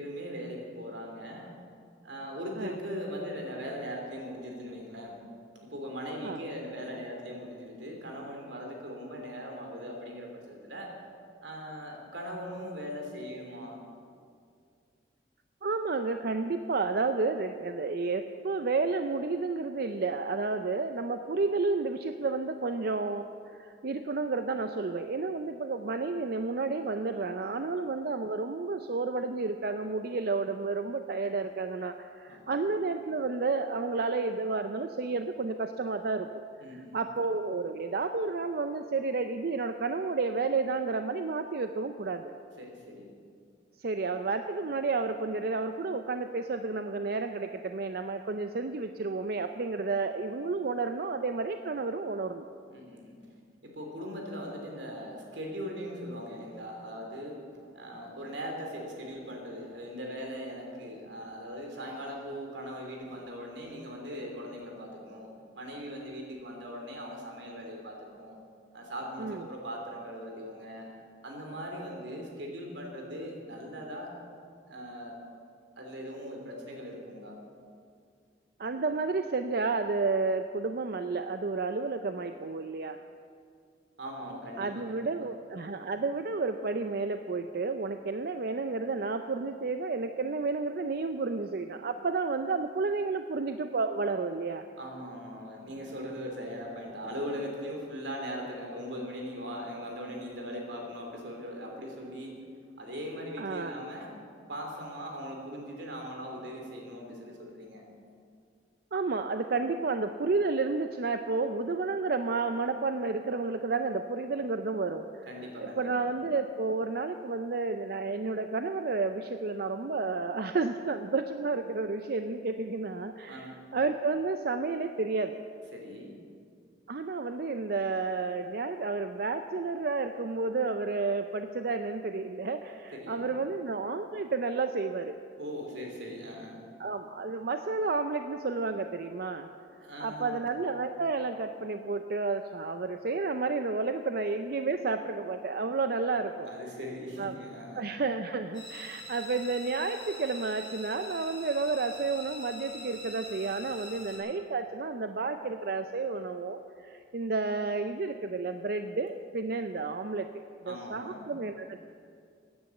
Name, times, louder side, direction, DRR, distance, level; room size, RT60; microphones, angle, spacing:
voice 1, 0.0-1.6 2.0-5.2 5.6-11.0 11.4-13.8 32.2-32.6 36.6-37.1 42.6-43.1 52.7-53.3 53.6-68.4 68.7-71.0 71.2-74.2 74.7-75.2 75.8-77.4 84.0-85.3 94.7-102.5 102.8-104.2 104.5-107.8 115.3-116.1 123.2-123.6 125.7-126.1 132.9-133.3 135.4-136.6 139.8-140.4 146.4-147.9 160.6-161.3, equal, 85° right, 1 dB, 3.3 m, -40 dB
voice 2, 15.6-36.4 36.7-42.3 43.8-52.5 69.2-69.4 78.6-83.0 84.6-94.6 103.4-103.8 108.9-115.2 115.6-125.4 126.9-135.2 136.8-139.5 140.0-146.5 147.2-147.4 147.8-160.3 160.6-161.8, right 4 dB, 55° right, 8 dB, 0.5 m, -31 dB
sound 1, 148.5-154.2, left 1 dB, 25° left, 4.5 m, -44 dB
16.0 x 9.6 x 7.2 m, 2.2 s
head